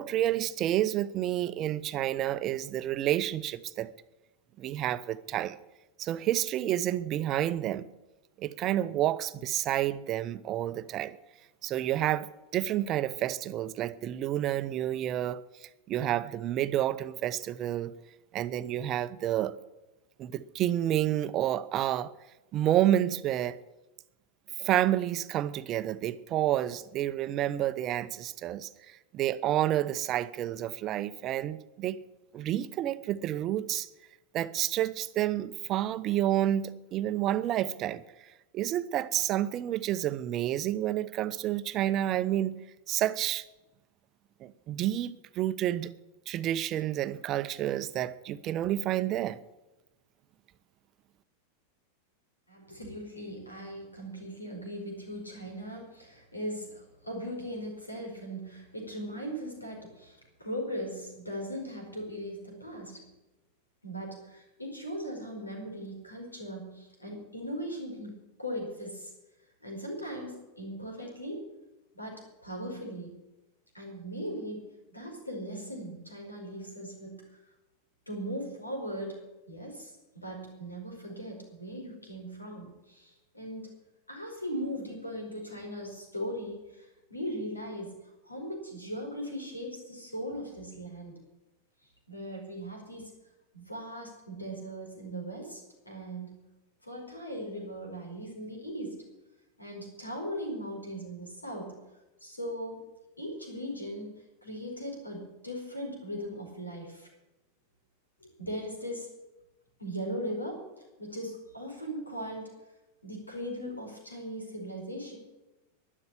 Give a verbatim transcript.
What really stays with me in China is the relationships that we have with time. So history isn't behind them, it kind of walks beside them all the time. So you have different kind of festivals like the Lunar New Year, you have the Mid Autumn Festival, and then you have the the Qingming or uh, moments where families come together, they pause, they remember their ancestors, they honor the cycles of life, and they reconnect with the roots that stretch them far beyond even one lifetime. Isn't that something which is amazing when it comes to China? I mean, such deep rooted traditions and cultures that you can only find there. Absolutely, I completely agree with you. China is a beauty in itself, and it reminds us that progress doesn't have to erase the past, but it shows us how memory, culture, and innovation can coexist, and sometimes imperfectly, but powerfully. And maybe that's the lesson China leaves us with: to move forward, yes, but never forget where you came from. And as we move deeper into China's story, we realize how much geography shapes the soul of this land, where we have these vast deserts in the west and fertile river valleys in the east and towering mountains in the south. So each region created a different rhythm of life. There is this Yellow River, which is often called the cradle of Chinese civilization,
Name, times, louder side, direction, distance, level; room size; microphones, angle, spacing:
voice 1, 0.0-3.9 4.6-5.6 6.0-7.9 8.4-11.2 11.6-12.3 12.5-17.9 18.3-19.5 20.2-22.1 22.5-23.6 24.6-32.0 32.3-33.9 34.3-43.4 44.4-45.9 46.3-49.4, right 12 dB, 35° right, 0.8 m, -29 dB
voice 2, 52.5-63.0 63.8-68.1 68.4-69.1 69.6-71.5 71.9-73.1 73.7-74.6 74.9-77.4 78.1-83.7 84.1-87.9 88.2-91.2 92.1-93.1 93.5-96.4 96.8-99.0 99.6-101.8 102.2-102.8 103.2-104.1 104.4-107.1 108.2-109.1 109.8-112.5 113.0-115.2, equal, 85° left, 5.0 m, -39 dB
12.0 x 11.0 x 8.6 m
figure-of-eight pair, 90°, 0 cm